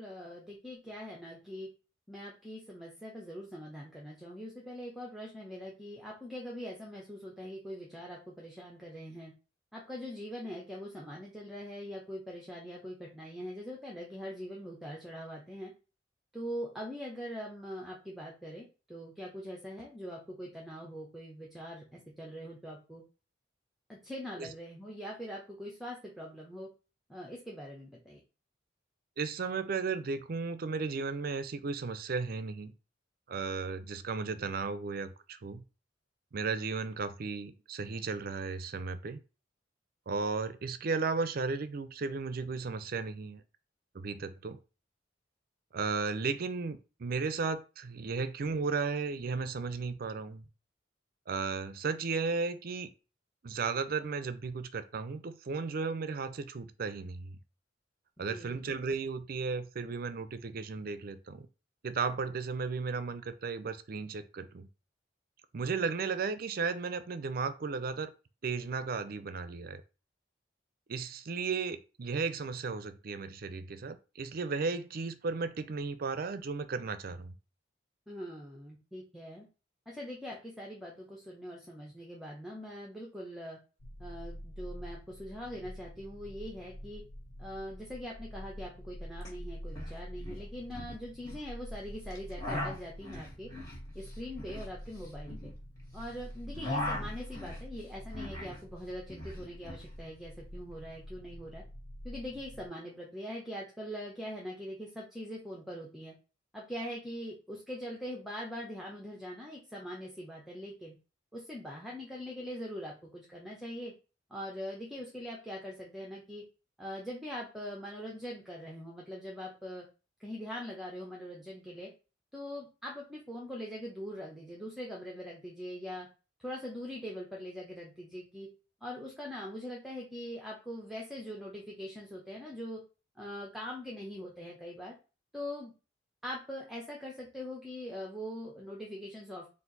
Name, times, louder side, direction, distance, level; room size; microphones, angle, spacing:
voice 1, 0.0-1.7 2.1-9.3 9.7-15.7 16.3-23.0 23.9-26.7 27.1-28.2 58.2-58.6 78.1-79.5 79.9-83.6 84.0-87.0 87.4-93.5 93.9-95.5 95.9-101.6 102.0-106.1 106.5-110.9 111.3-113.9 114.3-116.4 116.8-119.8 120.2-121.9 122.3-126.1 126.4-128.5 128.8-132.8 133.2-134.9 135.3-135.7 136.2-139.5, equal, ahead, 0.7 m, -42 dB
voice 2, 29.2-32.7 33.3-35.6 36.3-39.2 40.1-43.4 43.9-44.6 45.7-50.5 51.3-52.9 53.4-57.4 58.2-61.5 61.8-64.7 65.5-68.1 68.4-69.8 70.9-77.3, right 4 dB, 55° right, 0.5 m, -35 dB
sound 1, 83.8-102.7, equal, 40° left, 0.7 m, -46 dB
sound 2, 89.2-89.3 89.5-89.9 90.2-91.4 92.1-96.1 96.3-98.6 98.9-99.8, left 1 dB, 20° left, 2.0 m, -39 dB
4.4 x 2.5 x 3.9 m
head